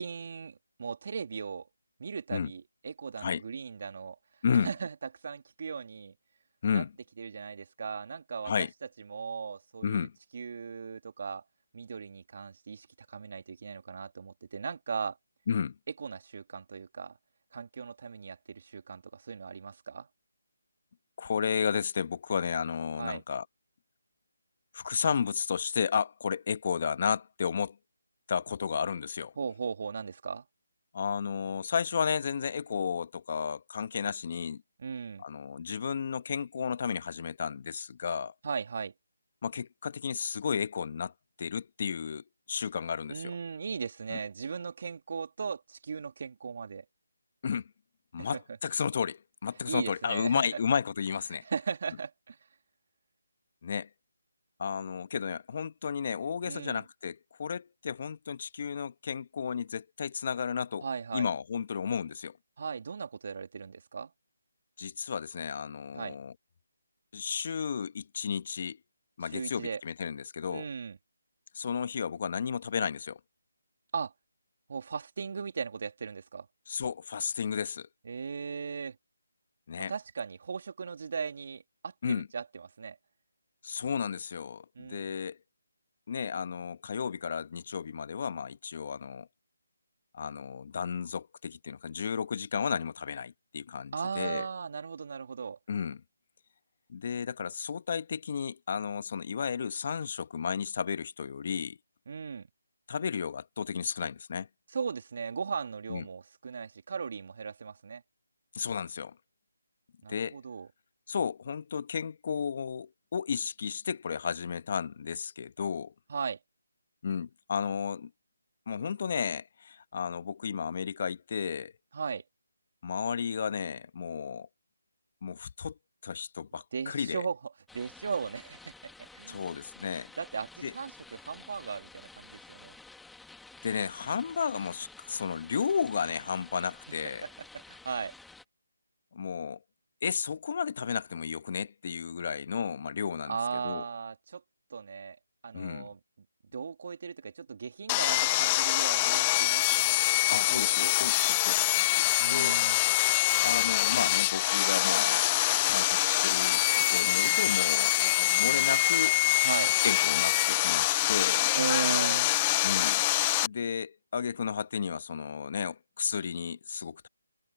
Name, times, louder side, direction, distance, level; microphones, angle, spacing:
voice 1, 0.0-1.7 2.0-4.2 4.5-4.9 5.2-6.1 6.7-6.8 7.2-8.7 9.1-10.1 10.3-11.4 11.7-15.2 16.0-17.1 17.5-20.1 23.0-23.2 29.4-30.4 34.8-35.2 38.4-38.9 43.1-46.8 48.2-48.3 49.7-50.3 51.4-52.4 56.4-56.8 60.8-61.3 62.6-64.1 65.9-66.2 69.3-69.8 70.5-71.0 73.9-74.1 74.7-76.5 78.0-79.0 79.9-83.0 84.8-85.2 93.9-95.6 102.1-102.5 104.7-108.0 110.0-110.7 116.1-116.4 121.9-122.2 126.7-127.4 127.7-129.5 130.2-132.7 137.2-137.3 137.7-138.2 143.3-144.4 144.7-145.2 145.4-146.0 146.5-150.9 152.2-152.8 159.4-159.7 161.5-162.3, right 5 dB, 50° right, 2.7 m, -37 dB
voice 2, 9.8-10.1 15.5-15.7 21.2-23.4 24.7-27.8 28.3-29.3 30.9-34.6 35.2-38.3 39.4-41.1 41.4-43.3 44.1-44.2 47.4-47.7 48.1-51.4 53.6-53.9 54.6-60.9 61.1-62.4 64.8-66.3 67.1-68.8 69.2-70.7 71.5-73.2 76.7-77.9 79.7-79.9 82.0-82.3 83.6-85.4 86.1-89.3 90.1-94.5 95.7-96.0 96.9-101.8 102.9-104.5 105.9-106.0 108.5-109.1 110.1-110.4 111.1-115.9 117.0-118.1 118.7-121.7 122.8-124.5 125.2-125.7 126.0-127.3 129.3-130.1 130.6-130.7 133.6-137.3 139.1-139.6 140.0-143.4 143.6-143.8 145.5-145.9 150.3-151.8 152.3-152.6 153.4-155.2 155.7-157.9 158.4-159.2 159.8-161.5 162.6-163.0 163.4-167.1, left 6 dB, 45° left, 1.2 m, -33 dB
sound 1, 127.7-138.4, left 3 dB, 5° left, 2.0 m, -52 dB
Sawing, 147.9-163.5, left 18 dB, 20° left, 0.3 m, -25 dB
figure-of-eight pair, 155°, 0 cm